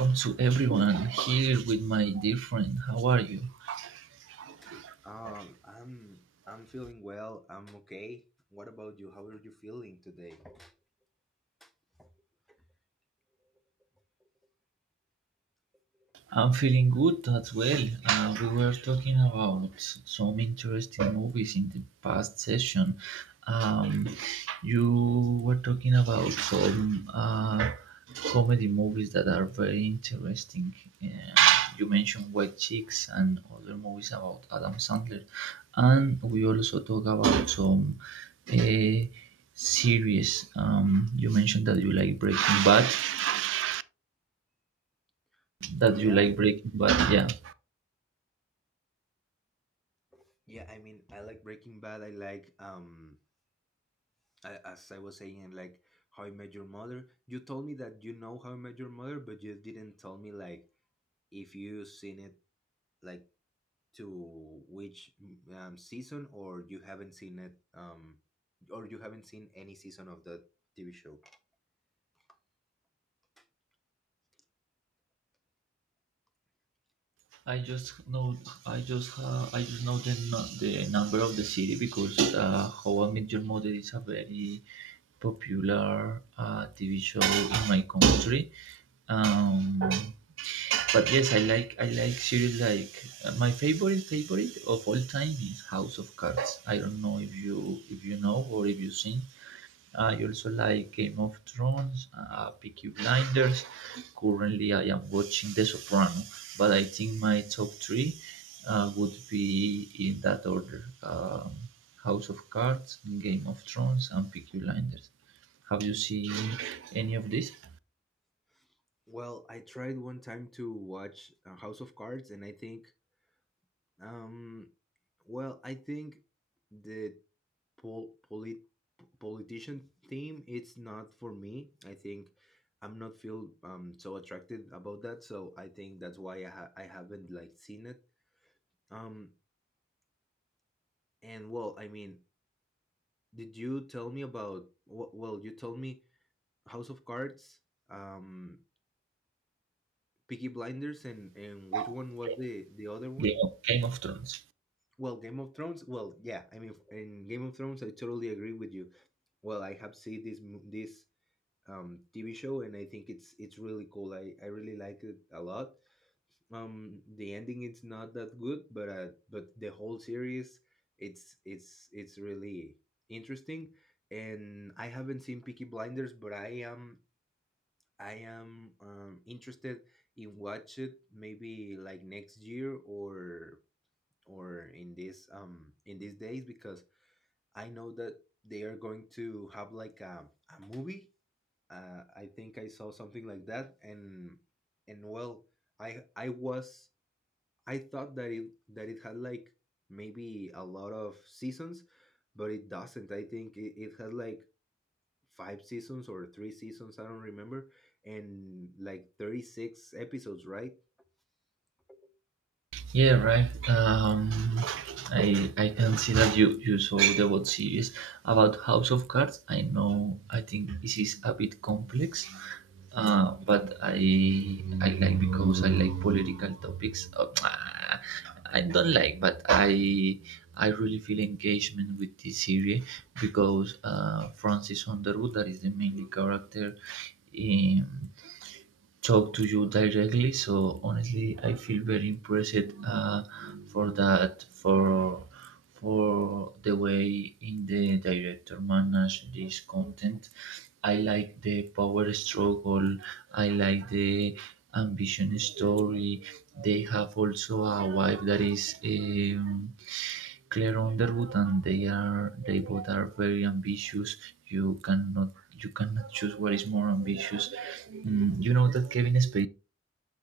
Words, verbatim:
Welcome to everyone here with my dear friend. How are you? Um, I'm I'm feeling well. I'm okay. What about you? How are you feeling today? I'm feeling good as well. Uh, we were talking about some interesting movies in the past session. Um, you were talking about some uh, comedy movies that are very interesting. Uh, you mentioned White Chicks and other movies about Adam Sandler, and we also talk about some uh, series. Um, you mentioned that you like Breaking Bad. That you Yeah, like Breaking Bad, yeah. yeah. I mean, I like Breaking Bad. I like um, I, as I was saying, like How I Met Your Mother. You told me that you know How I Met Your Mother, but you didn't tell me like if you seen it like to which um, season, or you haven't seen it um, or you haven't seen any season of the T V show. I just know I just uh, I just know the nu- the number of the city because uh, How I Met Your Mother is a very popular uh, T V show in my country. Um, but yes, I like I like series like uh, my favorite favorite of all time is House of Cards. I don't know if you if you know or if you've seen. I also like Game of Thrones, uh, Peaky Blinders. Currently, I am watching The Soprano, but I think my top three uh, would be in that order: um, House of Cards, Game of Thrones, and Peaky Blinders. Have you seen any of this? Well, I tried one time to watch uh, House of Cards, and I think Um, well, I think the pol- polit- politician theme it's not for me. I think I'm not feel um so attracted about that, so I think that's why I ha- I haven't like seen it. Um, and well, I mean, did you tell me about? wh- Well, you told me House of Cards, um, Peaky Blinders, and and which one was the the other one? Game of, Game of Thrones. Well, Game of Thrones. Well, yeah. I mean, in Game of Thrones, I totally agree with you. Well, I have seen this mo- this um, T V show, and I think it's it's really cool. I, I really like it a lot. Um, the ending is not that good, but uh, but the whole series, it's it's it's really interesting. And I haven't seen Peaky Blinders, but I am I am um, interested in watch it maybe like next year or or in this um in these days, because I know that they are going to have like a, a movie. Uh, I think I saw something like that, and and well, I I was I thought that it that it had like maybe a lot of seasons, but it doesn't. I think it, it has like five seasons or three seasons. I don't remember, and like thirty six episodes, right? Yeah, right. Um, I I can see that you you saw the whole series about House of Cards. I know. I think this is a bit complex, uh, but I I like because I like political topics. Uh, I don't like, but I I really feel engagement with this series because uh, Francis Underwood, that is the main character, in talk to you directly. So honestly, I feel very impressed uh, for that, for for the way in the director manage this content. I like the power struggle. I like the ambition story. They have also a wife that is um, Claire Underwood, and they are they both are very ambitious. You cannot you cannot choose what is more ambitious. Mm, you know that Kevin Spacey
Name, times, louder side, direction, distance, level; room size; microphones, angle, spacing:
voice 1, 0.0-4.1 4.4-4.9 5.2-5.3 16.3-27.8 28.1-30.7 31.0-39.3 39.6-43.8 45.6-47.5 77.5-85.0 85.2-88.8 89.1-90.1 90.4-99.7 99.9-111.7 112.0-115.0 115.7-117.6 151.7-151.9 152.3-152.4 153.2-154.4 212.7-222.6 222.9-238.6 239.0-244.3 244.6-245.5 245.8-269.5, right 6 dB, 80° right, 0.4 m, -28 dB
voice 2, 4.6-6.2 6.5-8.2 8.5-10.7 11.6-11.7 12.0-12.1 15.9-16.1 45.9-46.3 50.1-53.2 54.4-60.6 61.3-62.3 63.0-63.2 63.9-68.2 68.6-70.4 70.8-71.4 73.4-73.5 78.7-78.8 80.4-80.5 102.8-102.9 119.1-122.9 124.0-124.7 125.3-126.2 126.7-127.2 127.8-128.6 129.2-138.0 138.9-139.3 141.2-142.2 143.3-146.0 146.7-147.6 147.9-148.6 150.3-153.3 155.0-159.1 159.4-161.0 161.7-165.7 166.5-170.6 171.0-172.7 173.1-177.0 178.0-183.6 184.3-186.8 187.5-188.2 188.4-191.1 191.7-194.4 194.9-195.4 195.8-196.9 197.7-199.4 199.9-204.4 205.3-211.1 211.9-212.1 232.6-232.7, equal, ahead, 0.5 m, -43 dB
6.6 x 6.4 x 2.8 m
head